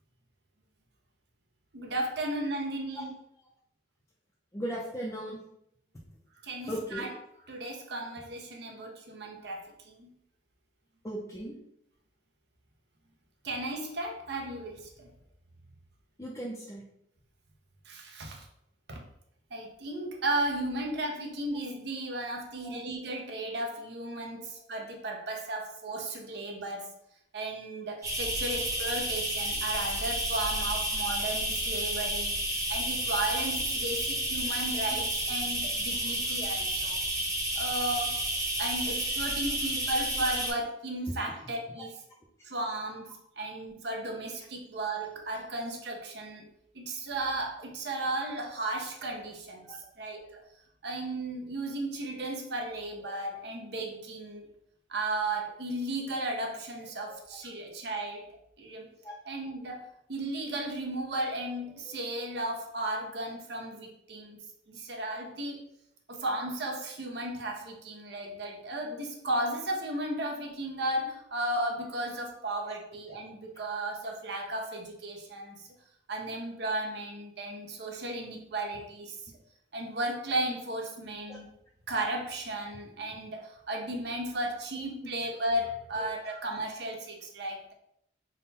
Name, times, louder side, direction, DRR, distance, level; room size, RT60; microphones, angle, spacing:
voice 1, 1.7-3.1 6.4-7.2 7.5-10.1 13.4-15.1 17.8-18.5 18.9-19.0 19.5-26.9 27.3-37.0 37.6-38.2 38.6-42.0 42.4-46.4 46.7-50.4 50.8-54.5 54.9-58.9 59.3-59.8 60.1-65.6 66.1-75.6 76.1-79.2 79.7-81.5 81.9-87.7, right 1 dB, 65° right, 1 dB, 0.7 m, -35 dB
voice 2, 4.5-5.4 6.7-7.1 11.0-11.5 16.2-16.8 22.6-22.8 24.3-24.5 49.7-49.8 57.4-57.5 59.0-59.1 81.3-81.4 86.0-86.4 86.8-86.9, equal, 15° left, -5 dB, 0.5 m, -38 dB
sound 1, 28.0-40.5, right 1 dB, 15° right, 0.9 m, -31 dB
3.7 x 2.2 x 4.1 m, 0.74 s
head